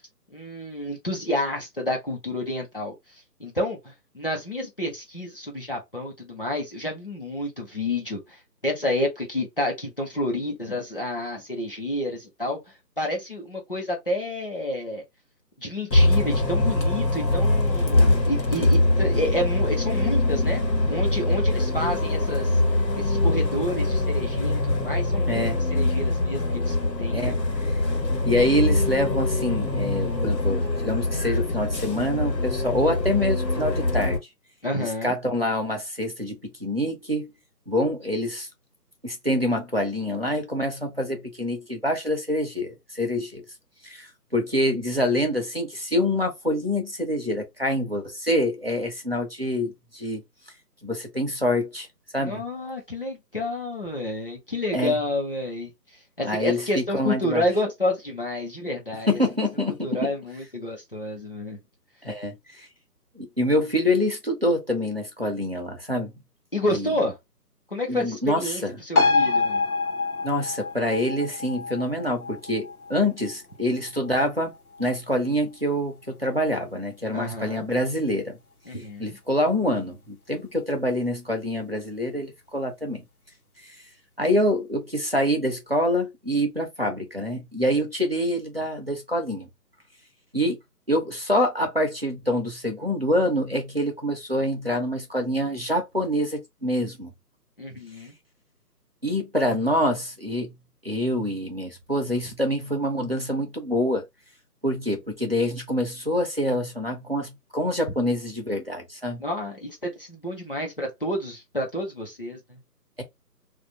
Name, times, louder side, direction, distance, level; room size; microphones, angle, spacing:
voice 1, 0.3-15.0 15.6-22.6 22.9-27.4 34.6-35.2 52.2-59.2 59.7-61.6 66.5-67.2 67.7-69.6 77.1-77.7 78.7-79.2 97.6-98.1 109.2-112.6, left 1 dB, 35° left, 0.9 m, -30 dB
Bus, 15.9-34.2, left 2 dB, 85° left, 1.3 m, -23 dB
voice 2, 25.3-25.6 27.1-27.8 28.2-34.2 34.8-37.3 37.7-38.5 39.0-43.4 43.8-50.2 50.8-51.9 52.1-52.4 54.7-54.9 56.2-57.4 59.1-59.9 62.0-62.7 63.2-66.1 66.7-66.9 67.9-68.7 70.2-74.5 74.8-78.4 78.7-83.0 83.6-83.8 84.2-89.5 90.3-90.6 90.9-97.1 99.0-100.5 100.8-104.0 104.6-109.2 113.0-113.1, left 1 dB, 40° right, 0.6 m, -26 dB
sound 1, 68.9-75.9 76.3-76.4, left 3 dB, 55° left, 1.1 m, -27 dB
2.5 x 2.4 x 3.7 m
figure-of-eight pair, 180°, 50 cm